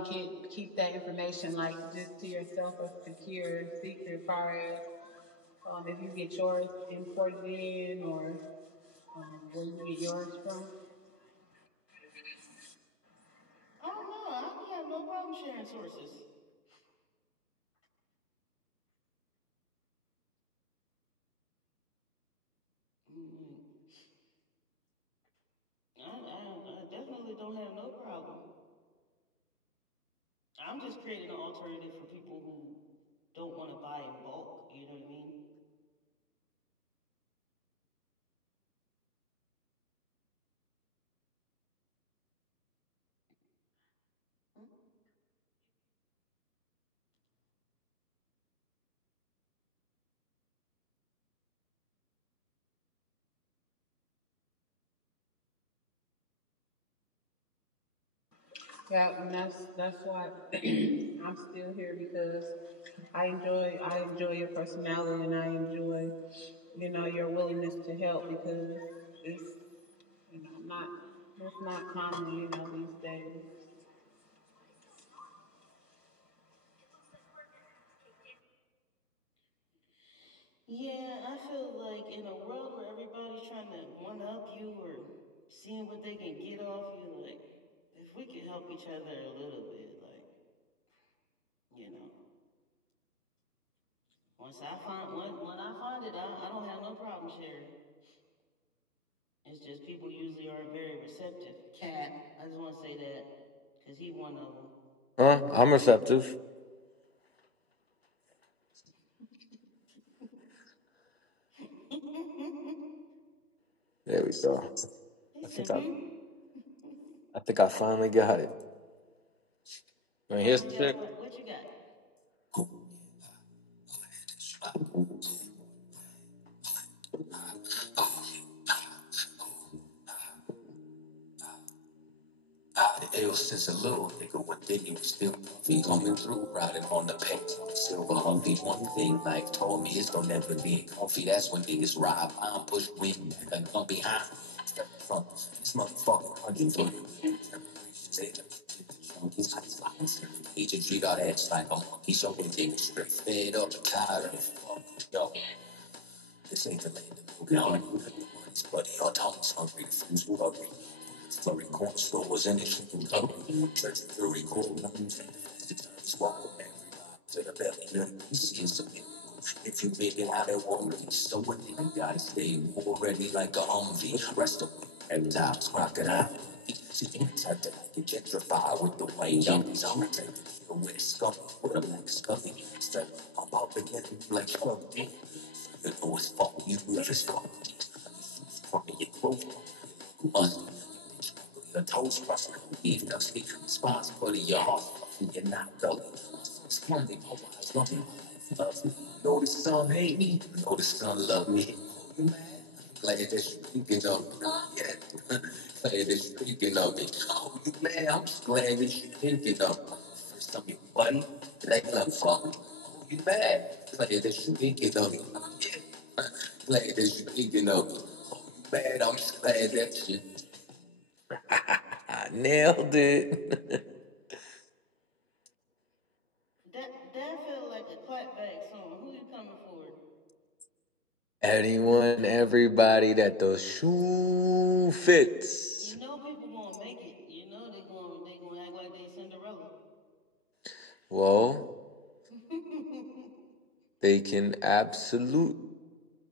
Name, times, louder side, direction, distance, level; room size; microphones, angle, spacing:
voice 1, 0.0-5.2 5.6-8.5 9.1-10.7 12.0-12.7 58.5-62.5 62.8-69.5 70.3-70.9 71.4-73.5 74.9-75.3 77.3-77.5 78.2-78.3, left 1 dB, 80° left, 5.8 m, -36 dB
voice 2, 13.8-16.2 16.7-16.8 23.1-23.6 23.9-24.1 25.9-28.4 30.5-32.7 33.3-35.3 44.5-44.7 79.9-85.1 85.5-87.6 87.9-90.2 91.7-92.1 94.4-97.7 98.0-98.2 99.4-102.1 102.4-103.2 103.8-104.7 109.9-110.3 111.5-112.8 114.4-114.6 115.3-115.9 116.5-117.0 120.4-121.6 226.7-229.9 235.8-239.7 242.3-243.3, left 2 dB, 20° left, 4.9 m, -43 dB
voice 3, 105.2-106.3 114.1-114.6 115.7-115.8 117.5-118.5 119.7-119.8 120.3-120.9 122.5-122.7 124.4-125.7 126.6-126.8 127.1-131.6 132.7-148.4 148.7-156.0 156.4-220.4 221.3-223.8 224.3-224.6 231.4-236.0 240.6-241.6 244.0-245.5, left 3 dB, 40° left, 0.7 m, -30 dB
sound 1, 135.7-140.7, right 1 dB, 35° right, 0.9 m, -43 dB
28.0 x 26.0 x 5.9 m
figure-of-eight pair, 165°, 49 cm